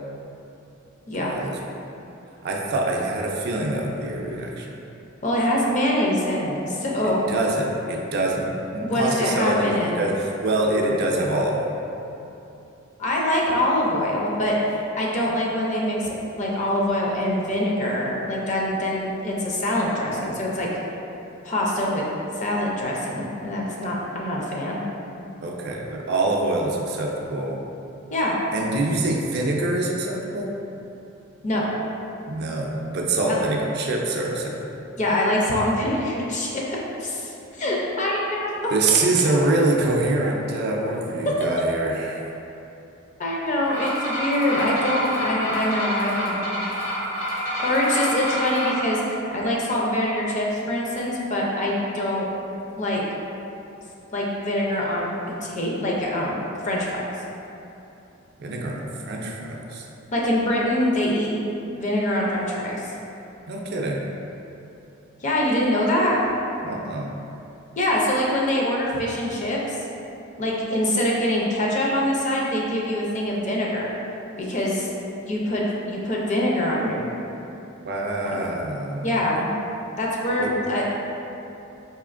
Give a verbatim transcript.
Yeah. Because I thought I had a feeling that would be a reaction. Well, it has mayonnaise in it, It so doesn't, it doesn't. what does Pasta it have salad, in it it? does well, it it does have olive oil. I like olive oil, but I don't like when they mix, like, olive oil and vinegar, like, then then it's a salad dressing, so it's like pasta with salad dressing, and that's not I'm not a fan. Okay, but olive oil is acceptable. Yeah. And did you say vinegar is acceptable? No. No, but salt and vinegar chips are acceptable. Yeah, I like salt and vinegar chips. I know. This is a really coherent uh, work you've got here. I know, it's weird. I don't, I, I don't know. Or it's just, it's funny because I like salt and vinegar chips, for instance, but I don't like, like vinegar on potato, like um, French fries. Vinegar on French fries? Like in Britain, they eat vinegar on French fries. No kidding. Yeah, you didn't know that? Uh-uh. Yeah, so like when they order fish and chips, like instead of getting ketchup on the side, they give you a thing of vinegar because you put you put vinegar on it. Wow. Yeah, that's where. Uh,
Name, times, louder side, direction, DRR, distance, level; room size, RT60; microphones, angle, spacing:
voice 1, 1.2-1.6 2.4-4.8 7.0-11.7 25.4-27.6 28.5-30.6 32.3-34.8 38.7-42.2 58.4-59.9 63.5-64.0 66.6-67.1 77.8-79.1 80.4-80.5, right 2 dB, 50° right, -1 dB, 0.4 m, -25 dB
voice 2, 5.2-7.2 8.8-9.9 13.0-14.5 14.9-20.7 21.4-22.0 22.4-24.8 28.1-28.4 31.4-31.7 33.3-33.4 35.0-38.5 43.2-46.6 47.6-52.3 52.8-53.0 54.1-55.1 55.4-57.0 60.1-61.4 61.8-62.9 65.2-66.3 67.8-69.8 70.4-73.9 74.4-74.9 75.3-77.1 79.0-79.5 80.0-81.0, left 1 dB, 35° left, -4 dB, 0.5 m, -24 dB
sound 1, 43.6-48.8, equal, 65° left, 0.9 m, -28 dB
4.1 x 2.8 x 2.4 m, 2.9 s
head